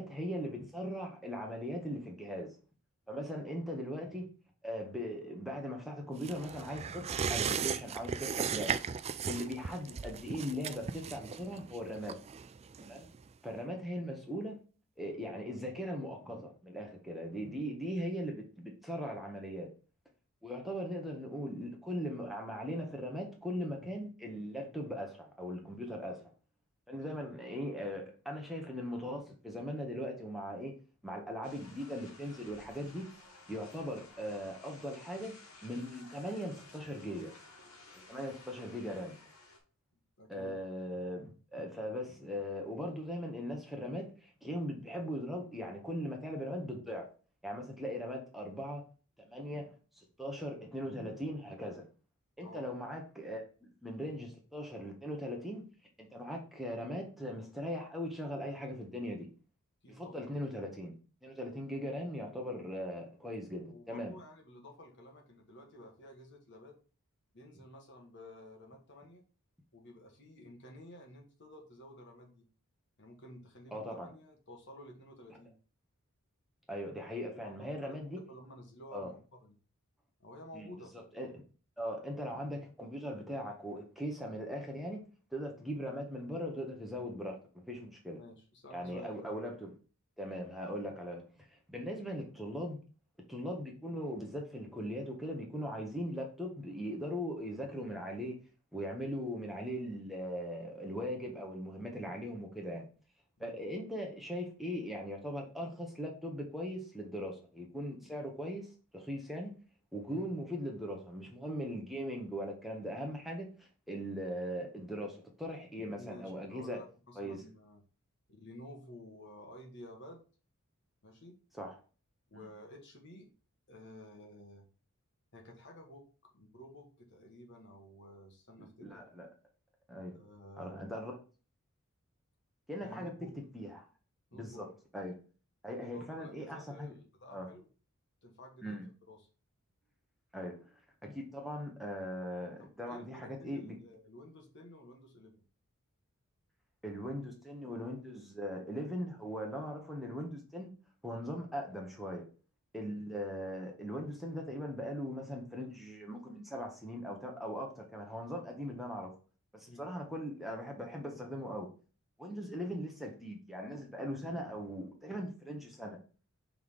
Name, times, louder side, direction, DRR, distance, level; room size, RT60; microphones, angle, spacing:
voice 1, 0.0-2.6 3.1-4.3 4.6-8.8 9.3-12.2 12.8-13.1 13.4-14.6 15.0-19.7 20.4-26.2 26.9-30.8 31.0-33.1 33.5-37.3 37.9-39.2 40.3-47.1 47.4-48.8 49.2-49.7 50.2-51.8 52.4-55.6 56.0-59.3 59.9-60.9 61.2-64.1 73.7-74.1 76.7-78.2 78.9-79.1 80.5-80.7 81.1-81.4 81.8-85.0 85.3-87.4 87.7-88.2 88.7-89.7 90.2-91.3 91.7-92.8 93.3-98.4 98.7-102.9 103.4-109.5 109.9-116.8 117.2-117.4 121.6-121.8 122.3-122.5 128.8-129.3 129.9-130.1 130.6-131.2 132.7-133.1 133.5-133.8 134.3-134.7 134.9-135.2 135.6-136.9 137.3-137.5 138.6-138.9 140.3-140.6 141.0-143.8 146.8-150.7 151.0-152.3 152.7-159.1 159.5-161.7 162.2-166.0, equal, ahead, 0 dB, 1.1 m, -40 dB
sound 1, 6.2-13.3 13.6-13.7, right 6 dB, 30° right, 0.3 m, -37 dB
sound 2, 31.4-39.6, left 2 dB, 80° left, 2.1 m, -56 dB
voice 2, 40.2-40.6 52.4-52.6 59.8-60.2 63.7-66.7 67.3-69.2 69.7-72.5 73.0-75.5 77.3-78.0 78.3-79.5 80.2-80.9 88.2-89.3 103.4-103.5 110.1-110.3 116.0-117.8 118.3-120.3 121.0-121.4 122.3-123.3 123.7-124.7 125.3-126.1 126.3-129.0 130.1-130.9 132.8-133.3 134.3-134.6 135.8-137.7 138.2-139.3 142.6-145.3 152.9-153.0 159.7-159.8, left 1 dB, 55° left, 3 dB, 1.5 m, -52 dB
5.6 x 3.9 x 4.9 m, 0.36 s
head